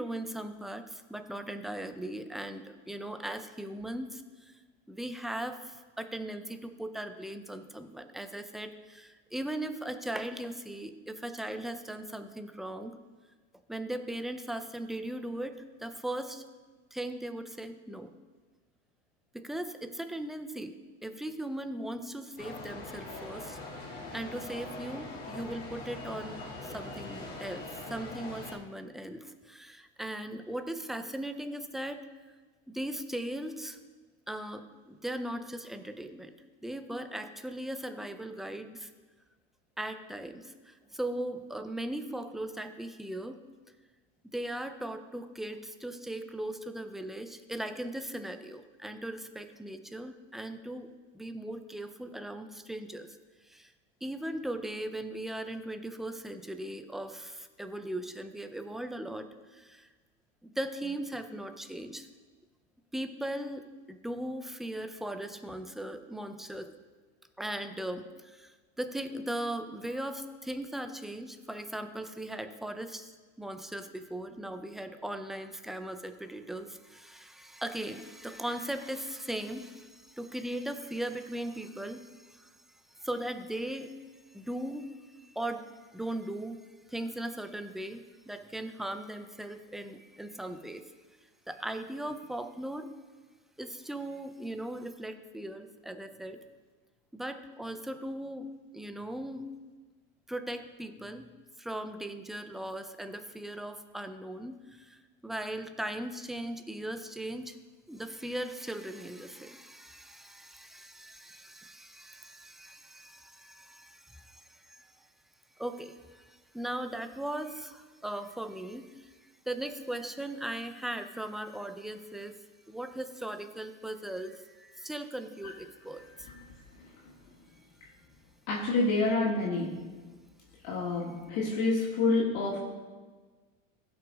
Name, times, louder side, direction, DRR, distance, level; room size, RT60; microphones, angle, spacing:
voice 1, 0.0-4.5 4.9-12.9 13.7-16.4 16.9-18.1 19.3-20.7 21.0-23.6 24.1-32.1 32.7-33.8 34.3-36.4 36.6-38.9 39.8-43.4 44.3-50.9 51.1-53.2 53.4-53.7 54.0-59.9 60.4-62.1 62.9-66.7 67.4-73.1 73.4-82.5 83.0-83.9 84.3-90.8 91.5-92.9 93.6-96.4 97.1-98.5 98.7-99.5 100.3-101.3 101.6-107.6 107.9-114.9 115.6-122.4 122.7-126.3, right 1 dB, ahead, 8 dB, 0.3 m, -38 dB
sound 1, 22.4-28.6, left 2 dB, 25° left, 3.1 m, -42 dB
voice 2, 126.2-126.6 128.5-129.8 130.6-132.6, left 3 dB, 60° left, -5 dB, 2.6 m, -28 dB
16.0 x 6.1 x 3.7 m, 1.4 s
supercardioid pair, 120°, 39 cm